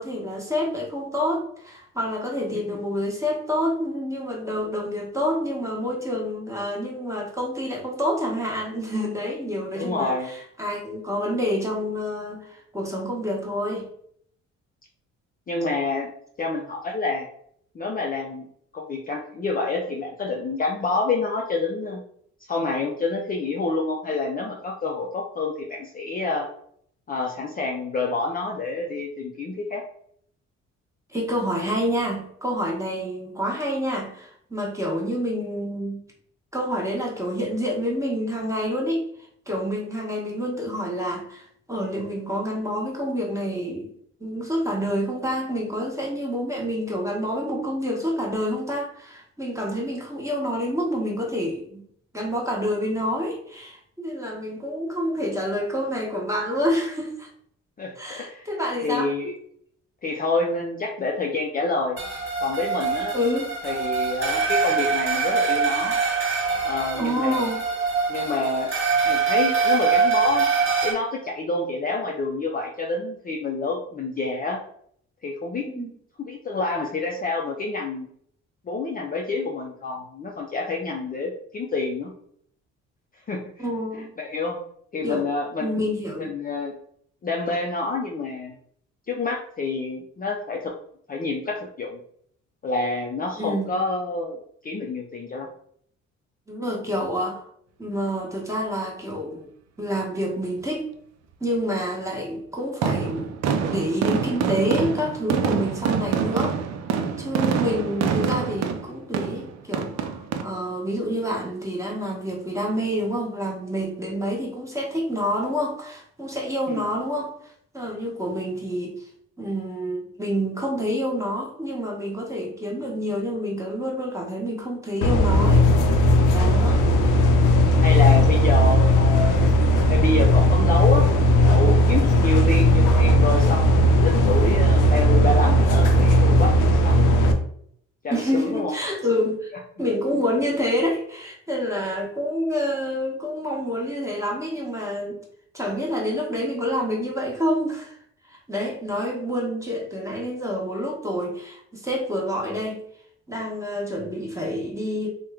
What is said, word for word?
thể là sếp lại không tốt, hoặc là có thể tìm được một người sếp tốt nhưng mà đồng, đồng nghiệp tốt nhưng mà môi trường uh, nhưng mà công ty lại không tốt chẳng hạn. Đấy, nhiều, nói Đúng chung là rồi. ai cũng có vấn đề trong uh, cuộc sống công việc thôi. Nhưng mà cho mình hỏi là nếu mà làm công việc căng thẳng như vậy á, thì bạn có định gắn bó với nó cho đến uh, sau này không, cho đến khi nghỉ hưu luôn không, hay là nếu mà có cơ hội tốt hơn thì bạn sẽ uh, uh, sẵn sàng rời bỏ nó để đi tìm kiếm phía khác? Ê, câu hỏi hay nha, câu hỏi này quá hay nha. Mà kiểu như mình, câu hỏi đấy là kiểu hiện diện với mình hàng ngày luôn ý. Kiểu mình hàng ngày mình luôn tự hỏi là ở liệu mình có gắn bó với công việc này suốt cả đời không ta? Mình có sẽ như bố mẹ mình kiểu gắn bó với một công việc suốt cả đời không ta? Mình cảm thấy mình không yêu nó đến mức mà mình có thể gắn bó cả đời với nó ấy. Nên là mình cũng không thể trả lời câu này của bạn luôn. Thế bạn thì sao? thì thì thôi nên chắc để thời gian trả lời. Còn với mình á Ừ. thì uh, cái công việc này mình rất là yêu nó. Ờ, Ồ. nhưng mà nhưng mà mình thấy nếu mà gắn bó với nó cứ chạy đôn chạy đáo ngoài đường như vậy cho đến khi mình lớn mình già á, thì không biết không biết tương lai mình sẽ ra sao, mà cái ngành bốn cái ngành báo chí của mình còn nó còn chả phải ngành để kiếm tiền nữa. Ồ. Bạn hiểu không? Thì mình Hiểu, ờ, mình mình hiểu. mình ờ, đam mê nó, nhưng mà trước mắt thì nó phải thực phải nhìn cách thực dụng, là nó Ừ. không có kiếm được nhiều tiền cho lắm. Đúng rồi, kiểu ờ, mà thực ra là kiểu làm việc mình thích nhưng mà lại cũng phải để ý đến kinh tế các thứ của mình sau này nữa. Chứ mình thực ra thì cũng tùy ý. Kiểu ờ, ví dụ như bạn thì đang làm việc vì đam mê đúng không? Làm mệt đến mấy thì cũng sẽ thích nó đúng không? Cũng sẽ yêu Ừ. nó đúng không? Ờ, như của mình thì ừm, mình không thấy yêu nó nhưng mà mình có thể kiếm được nhiều nhưng mà mình cứ luôn luôn cảm thấy mình không thấy yêu nó ấy. Đó. Hay là bây giờ ờ, hay bây giờ còn phấn đấu á, đậu kiếm nhiều tiền nhiều tiền rồi xong đến tuổi ờ, ba mươi ba lăm nữa thì cũng bắt xong cho nó sướng đúng không? Ừ, mình cũng muốn như thế đấy, nên là cũng ờ, cũng mong muốn như thế lắm ấy nhưng mà chẳng biết là đến lúc đấy mình có làm được như vậy không. Đấy, nói buôn chuyện từ nãy đến giờ một lúc rồi, sếp vừa gọi đây, đang ờ, chuẩn bị phải đi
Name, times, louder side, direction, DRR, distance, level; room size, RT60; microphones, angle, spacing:
voice 1, 0.0-13.9 31.1-36.0 36.5-39.1 39.5-43.9 44.2-51.8 52.1-57.3 58.0-59.1 63.1-63.5 67.0-67.6 75.6-75.9 83.6-84.1 85.0-85.3 85.6-86.3 93.4-93.7 96.5-97.4 97.8-99.4 99.8-100.9 101.4-103.3 103.7-106.6 107.2-117.3 117.7-119.1 119.4-125.7 126.3-126.8 138.1-139.5 139.8-145.2 145.5-148.0 148.3-152.8 153.3-155.1, equal, 10° right, -2 dB, 1.1 m, -28 dB
voice 2, 9.7-10.3 15.5-16.1 16.4-17.3 17.7-18.5 18.7-22.0 22.5-26.5 27.1-29.8 57.8-58.5 58.8-59.3 60.0-62.0 62.4-63.2 63.6-66.0 66.6-67.5 68.1-68.7 69.0-70.5 70.8-74.6 75.2-75.7 76.3-78.1 78.6-82.1 83.3-83.4 83.9-84.6 84.9-85.7 86.2-86.8 87.2-88.5 89.1-90.7 91.1-92.0 92.6-94.4 94.6-95.5 116.7-116.8 127.8-131.0 131.5-137.0 138.0-138.7, left 3 dB, 30° left, 0 dB, 0.5 m, -27 dB
sound 1, 62.0-70.9, right 5 dB, 45° right, 1.4 m, -24 dB
sound 2, 102.8-110.4, right 7 dB, 60° right, 0.5 m, -26 dB
sound 3, 125.0-137.3, left 1 dB, 85° left, 0.5 m, -17 dB
2.9 x 2.2 x 3.5 m, 0.65 s
cardioid pair, 90°, 30 cm